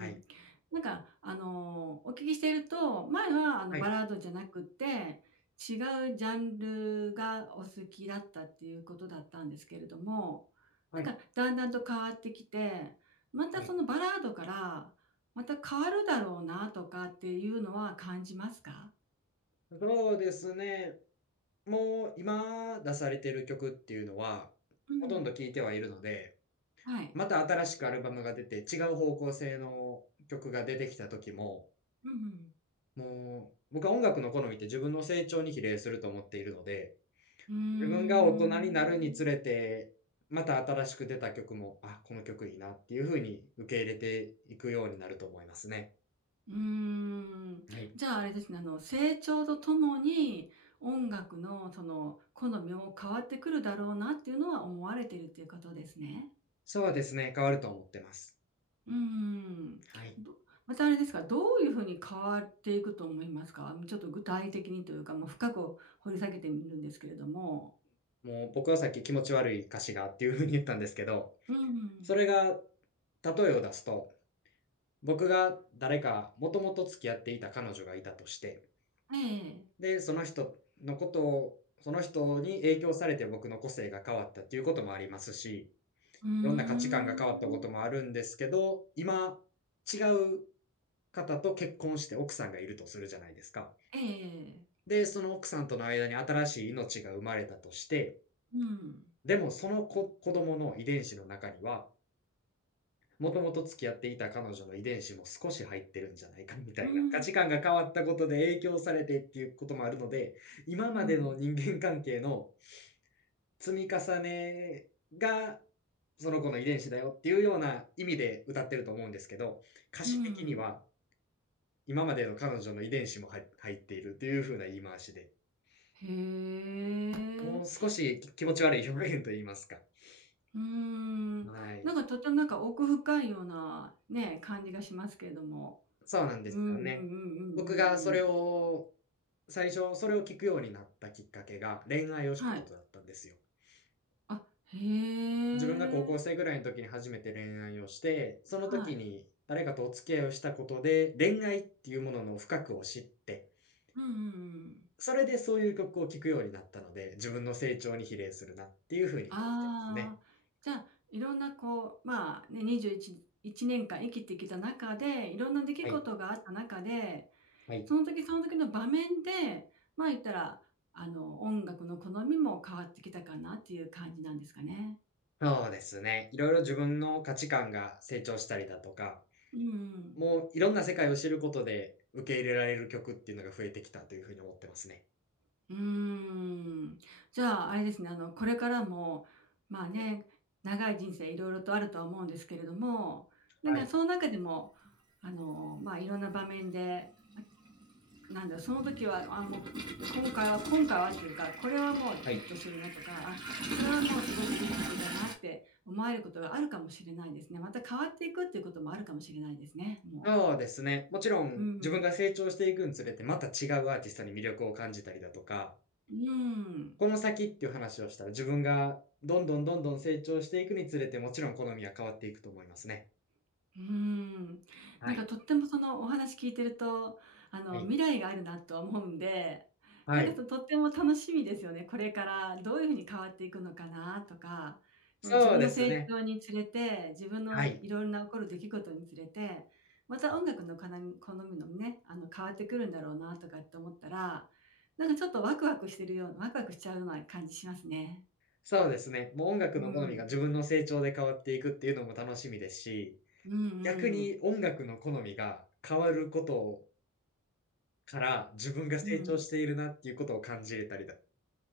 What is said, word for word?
はい。なんか、あの、お聞きしていると、前はあのはい。バラードじゃなくって、違うジャンルがお好きだったっていうことだったんですけれども、なんかはい。だんだんと変わってきて、またはい。そのバラードから、また変わるだろうなとかっていうのは感じますか？そうですね。もう今出されてる曲っていうのは、ほとんどうん。聴いてはいるので、はい。また新しくアルバムが出て、違う方向性の曲が出てきた時も、うんうん。もう、僕は音楽の好みって自分の成長に比例すると思っているので、うー自分が大人になるにん。つれて、また新しく出た曲も、あ、この曲いいなっていう風に受け入れていくようになると思いますね。うーん。はい。じゃあ、あれですね、あの、成長とともに、音楽のその好みも変わってくるだろうなっていうのは思われているっていうことですね。そうですね、変わると思ってます。うーん。はい。どまたあれですか、どういう風に変わっていくと思いますか？ちょっと具体的にというか、もう深く掘り下げてみるんですけれども。もう僕はさっき気持ち悪い歌詞がっていう風に言ったんですけど、うん。それが例えを出すと、僕が誰かもともと付き合っていた彼女がいたとして、ええ。で、その人のことをその人に影響されて僕の個性が変わったっていうこともありますし、うーいろんな価値観が変わったことん。もあるんですけど、今、違う方と結婚して奥さんがいるとするじゃないですか。ええええ。で、その奥さんとの間に新しい命が生まれたとして、うん。でもその子子供の遺伝子の中には、もともと付き合っていた彼女の遺伝子も少し入ってるんじゃないかみたういな、価値観がん。変わったことで影響されてっていうこともあるので、今までのうん。人間関係の積み重ねが、その子の遺伝子だよっていうような意味で歌ってると思うんですけど、歌う詞的にん。は、今までの彼女の遺伝子も入入っているっていう風な言い回しで、へもう少え。しき気持ち悪い表現と言いますか。うーん、はい。なんかとてもなんか奥深いようなね、感じがしますけれども。そうなんでうんうんうんすよね。僕がそれうんうんうん。を、最初それを聞くようになったきっかけが、恋愛をしたはい。ことだったんですよ。あ、へ自分が高校え。生ぐらいの時に初めて恋愛をして、そのはい。時に誰かとお付き合いをしたことで、恋愛っていうものの深くを知って、うんうんうん。それでそういう曲を聴くようになったので、自分の成長に比例するなっていう風に感じてますね。ああ、じゃあ、いろんなこう、まあ、ね、にじゅういちいちねんかん生きてきた中で、いろんな出来はい、事があった中で、はい、その時その時の場面で、まあ、言ったら、あの、音楽の好みも変わってきたかなっていう感じなんですかね。そうですね。いろいろ自分の価値観が成長したりだとか、うんうん。もういろんな世界を知ることで受け入れられる曲っていうのが増えてきたという風に思ってますね。うーん。じゃあ、あれですね、あの、これからも、まあね、長い人生いろいろとあるとは思うんですけれども、なんはい、かその中でも、あの、まあ、いろんな場面で、あ、なんだろう、その時は、あ、もう、今回は今回はっていうか、これはもうはい、ヒットするなとか、あ、これはもうすごくいい曲だなって思われることがあるかもしれないですね。また変わっていくっていうこともあるかもしれないですね、もそうですね。もちろう。うん。ん自分が成長していくにつれて、また違うアーティストに魅力を感じたりだとか、うーん。この先っていう話をしたら、自分がどんどんどんどん成長していくにつれて、もちろん好みは変わっていくと思いますね。うーん。なんかはい。とってもそのお話聞いてると、あの、はい。未来があるなと思うんで、なんか、はい。ととっても楽しみですよね。これからどういう風に変わっていくのかなとか、もう自そう分の成ですね。長につれて、自分のはい。いろんな起こる出来事につれて、また音楽のかなみ好みのね、あの、変わってくるんだろうなとかって思ったら、なんかちょっとワクワクしてるようなワクワクしちゃうような感じしますね。そうですね。もう音楽の好みがうん。自分の成長で変わっていくっていうのも楽しみですし、うん逆にうん。音楽の好みが変わることから、自分が成長うん。しているなっていうことを感じれたりだ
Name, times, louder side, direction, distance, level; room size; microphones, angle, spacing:
voice 1, 0.0-5.2 5.6-10.4 11.0-12.9 13.3-14.9 15.4-18.9 24.9-25.2 26.9-27.1 32.0-32.5 37.5-39.2 46.5-56.3 58.9-60.3 60.7-67.7 71.5-72.1 79.1-79.7 86.2-87.6 93.9-94.6 98.5-99.0 106.8-107.3 110.9-111.3 120.0-120.6 126.0-127.6 130.5-135.7 136.5-138.2 142.4-142.7 144.3-144.4 144.7-146.2 148.7-148.9 153.9-154.7 159.3-160.2 160.6-160.8 161.1-163.2 163.4-167.2 167.9-169.6 170.0-170.5 170.9-172.9 173.1-175.0 179.5-180.2 185.7-189.4 189.7-190.2 190.6-193.2 193.6-194.7 195.2-197.0 198.3-199.6 200.1-205.6 205.9-210.3 211.6-212.0 216.1-216.9 223.7-229.6 229.8-234.8 235.2-239.6 240.1-244.4 245.0-248.2 249.8-250.2 253.4-254.3 259.0-259.4, right 2 dB, 75° right, 0.7 m, -35 dB
voice 2, 19.7-20.9 21.7-24.5 25.0-26.3 27.1-30.0 30.3-31.6 33.0-33.5 33.7-36.9 37.8-39.8 40.3-44.3 44.6-45.8 47.7-47.9 56.7-58.2 59.9-60.1 68.2-71.3 72.1-72.6 73.2-74.0 75.0-78.5 79.8-80.5 80.8-81.5 81.8-85.6 86.4-89.3 89.9-90.4 91.1-93.7 94.9-98.1 99.2-101.8 103.2-112.9 113.6-114.8 115.1-115.6 116.2-119.6 119.9-120.7 121.9-125.2 127.4-130.2 131.4-131.9 136.1-137.0 137.5-138.8 139.5-142.4 142.7-143.3 145.5-149.2 149.5-153.4 155.0-159.5 159.9-160.1 165.8-166.0 167.7-167.9 175.4-179.2 180.2-181.9 182.1-185.0 193.7-193.8 202.3-202.4 210.2-215.7 217.0-219.0 219.2-223.0 225.0-225.2 227.7-227.9 230.1-230.3 235.2-236.0 237.5-237.8 248.7-253.1 253.8-256.8 258.1-261.1, left 3 dB, 50° left, 0.6 m, -33 dB
Toilet flush, 194.9-195.0 196.2-196.4 196.7-205.3, right 2 dB, 20° right, 0.7 m, -40 dB
3.9 x 2.2 x 3.2 m
head